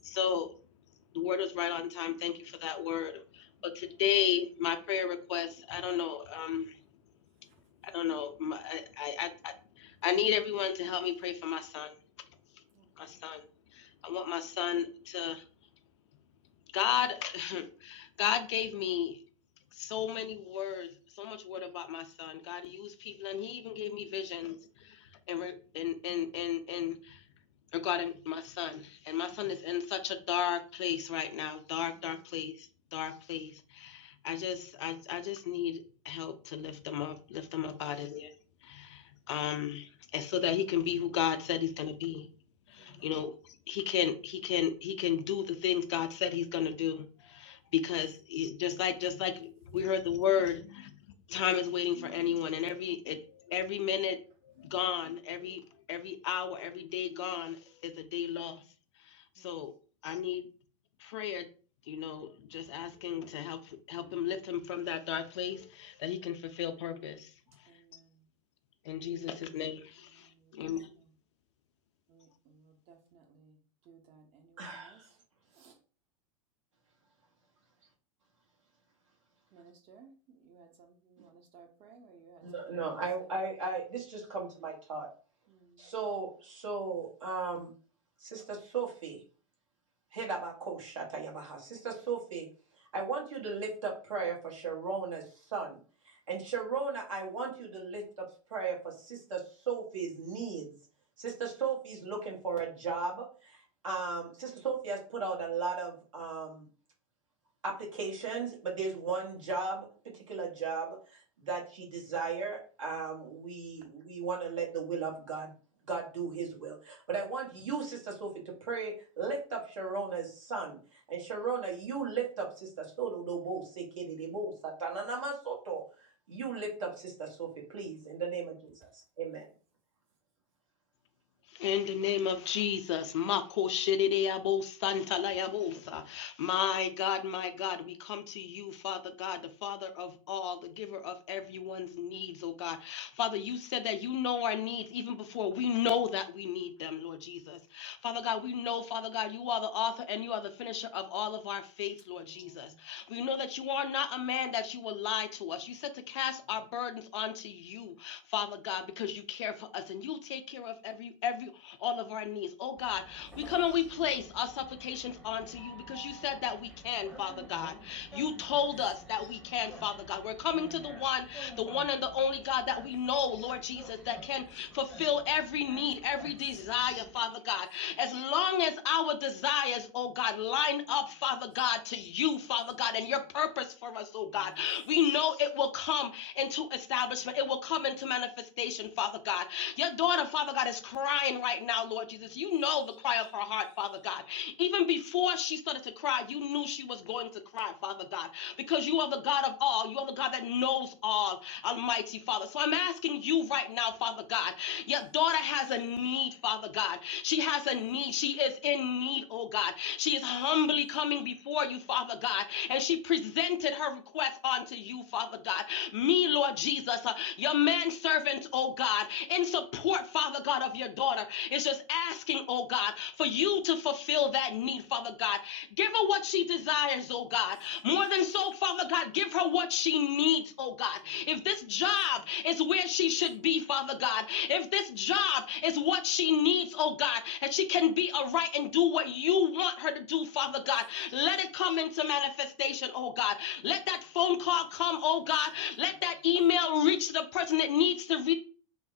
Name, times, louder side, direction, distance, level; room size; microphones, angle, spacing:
voice 1, 0.0-0.5 1.1-6.7 7.9-11.9 13.0-13.4 13.8-15.4 16.7-19.2 19.8-24.6 25.3-27.2 27.7-32.7 32.9-38.3 38.6-39.0 39.3-42.3 42.7-43.3 43.7-50.9 51.3-53.2 53.5-54.2 54.6-55.6 55.9-57.6 57.8-58.6 59.4-59.7 60.0-60.4 61.0-61.5 61.9-67.3 68.9-70.2 70.5-70.9 131.5-248.3, left 9 dB, 55° left, 0.4 m, -31 dB
voice 2, 12.7-13.2 29.3-29.5 32.0-32.2 37.7-38.0 42.8-43.2 59.4-59.5 67.7-68.1 69.0-69.6 70.2-71.1 72.1-73.5 73.9-75.0 75.6-75.7 79.5-80.1 80.4-82.4 85.5-85.8 152.3-152.8 184.2-184.5, right 6 dB, 35° right, 0.7 m, -59 dB
voice 3, 74.6-75.0 81.2-81.3 82.4-85.1 85.8-87.7 88.2-89.2 90.1-92.5 92.9-95.8 96.3-100.7 101.2-106.7 107.6-115.5 115.9-120.8 121.1-125.8 126.3-129.4, right 5 dB, 70° right, 1.1 m, -36 dB
Train, 162.8-177.2, equal, 5° right, 0.7 m, -50 dB
3.3 x 2.0 x 2.4 m
figure-of-eight pair, 90°, 17 cm